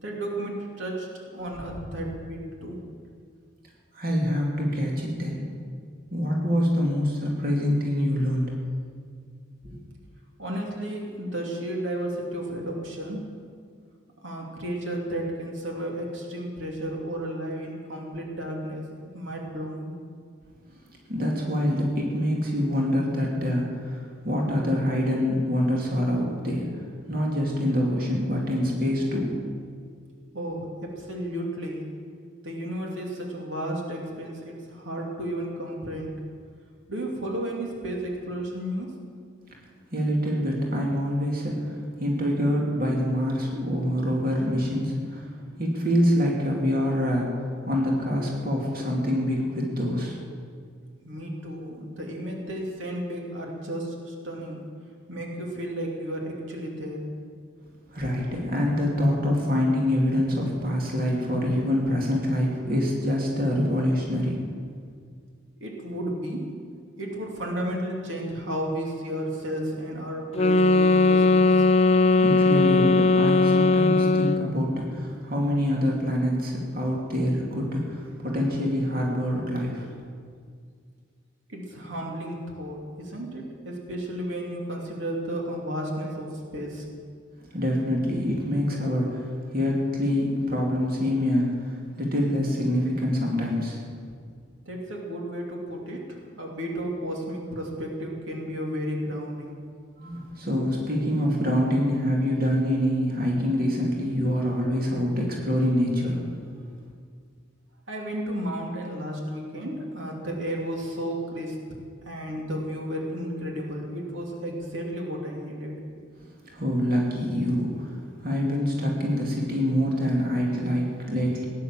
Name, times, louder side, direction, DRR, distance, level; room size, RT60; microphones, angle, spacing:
voice 1, 0.0-2.8 10.4-13.2 14.2-18.9 19.1-20.0 30.3-31.9 32.4-36.1 36.9-39.0 51.0-54.6 55.1-57.1 65.6-66.5 67.0-71.7 81.5-86.9 94.7-99.6 107.9-111.6 112.0-115.8, equal, 75° right, -1 dB, 2.8 m, -33 dB
voice 2, 3.9-5.5 6.1-8.5 9.6-9.8 21.1-26.7 27.1-29.3 39.9-41.7 42.0-45.2 45.6-47.4 47.6-50.2 57.9-64.4 72.2-79.9 87.5-93.8 100.0-106.4 116.5-117.9 118.2-121.5, equal, 45° right, -2 dB, 2.7 m, -25 dB
sound 1, 70.3-74.6, left 3 dB, 30° left, 0.5 m, -19 dB
18.5 x 10.5 x 7.5 m, 2.1 s
head